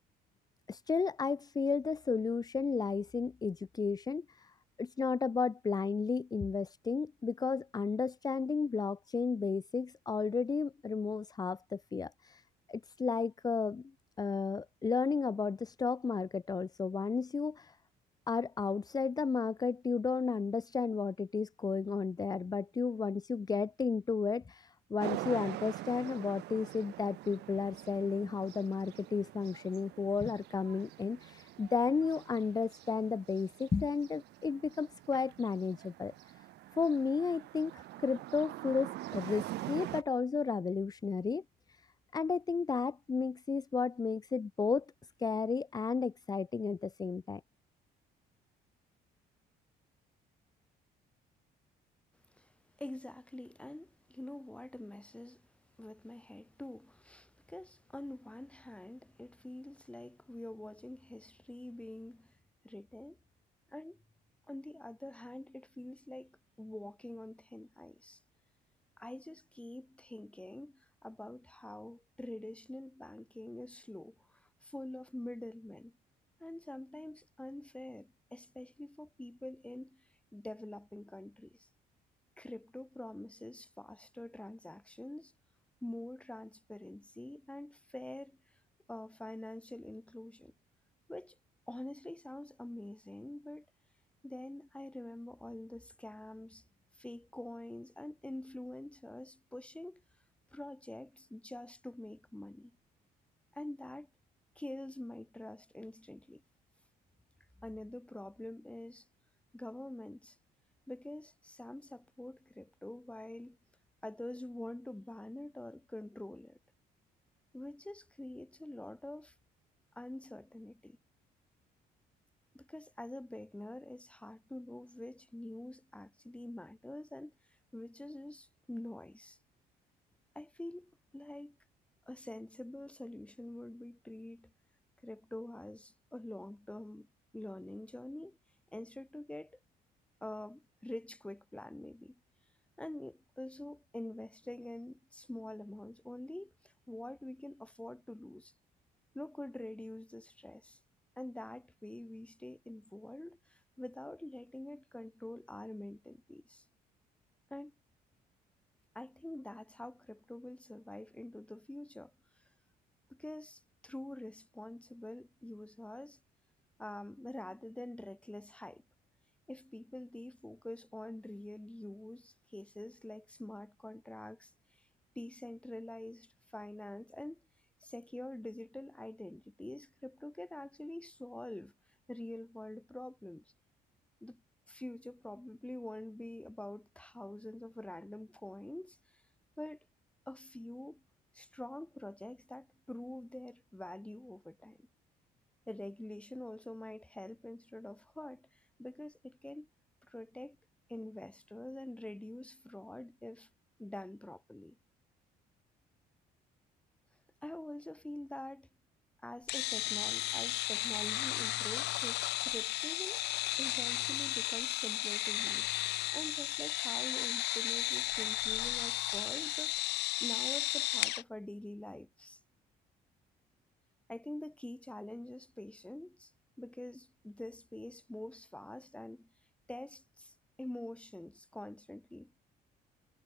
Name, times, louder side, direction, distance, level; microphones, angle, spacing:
voice 1, 0.7-4.5 4.8-12.4 12.7-13.9 14.2-17.8 18.3-36.4 36.8-41.4 41.7-41.8 42.1-44.8 45.2-47.4, left 5 dB, 20° left, 0.8 m, -33 dB
sound 1, 25.0-40.0, right 17 dB, 80° right, 3.8 m, -45 dB
voice 2, 52.8-55.5 55.8-62.4 62.6-63.2 63.7-64.0 64.5-68.2 69.0-75.9 76.4-81.7 82.4-85.3 85.8-88.4 88.9-90.5 91.1-91.3 91.7-93.6 94.2-96.6 96.9-100.0 100.5-102.8 103.5-104.1 104.5-106.4 107.6-109.1 109.5-110.3 110.9-113.6 114.0-116.6 117.5-119.3 119.9-121.0 122.5-127.3 127.7-129.4 130.3-131.6 132.1-134.5 135.0-137.1 137.3-138.4 138.7-139.6 140.2-142.2 142.8-148.5 149.1-150.8 151.2-156.6 157.5-157.7 158.9-162.1 163.1-166.2 166.8-168.8 169.5-174.5 175.1-177.4 177.8-181.7 182.1-183.4 184.2-184.4 184.7-189.2 189.6-189.8 190.3-191.0 191.3-194.9 195.7-199.7 200.1-200.6 200.9-203.5 203.8-204.8 207.4-208.7 209.2-213.2 213.6-219.8 220.2-222.4 224.1-226.3 226.6-229.3 229.7-232.3, left 1 dB, 5° left, 5.1 m, -46 dB
sound 2, 209.5-221.2, left 18 dB, 85° left, 2.0 m, -34 dB
cardioid pair, 110°, 17 cm